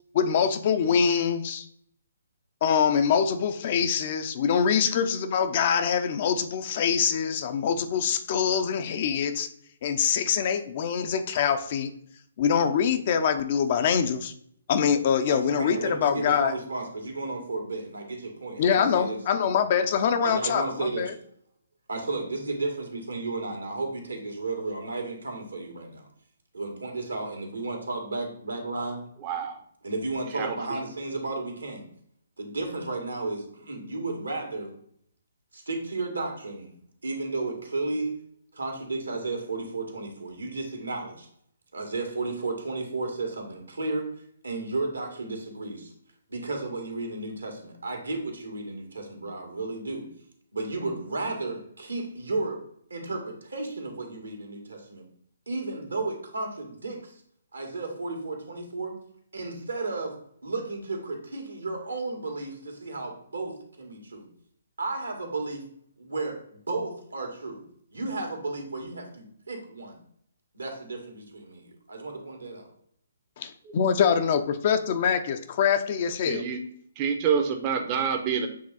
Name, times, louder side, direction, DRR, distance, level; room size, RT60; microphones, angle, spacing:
voice 1, 0.1-1.7 2.6-9.5 9.8-11.9 12.4-14.3 14.7-16.5 18.6-21.1 73.7-76.4, left 7 dB, 40° left, 8 dB, 0.6 m, -24 dB
voice 2, 15.2-19.2 20.2-21.1 21.9-26.1 26.5-29.0 29.8-31.8 32.4-34.7 35.5-36.7 37.0-38.1 38.5-41.3 41.7-44.1 44.4-45.9 46.3-50.1 50.5-52.6 52.9-55.0 55.5-57.2 57.5-59.0 59.3-64.3 64.8-65.6 66.0-67.6 67.9-70.0 70.5-72.7, right 3 dB, 80° right, 3 dB, 1.8 m, -33 dB
voice 3, 29.2-29.6 30.3-30.8 76.3-76.6 77.0-78.5, right 7 dB, 30° right, 4 dB, 0.8 m, -27 dB
7.6 x 3.4 x 4.0 m, 0.65 s
figure-of-eight pair, 135°, 0 cm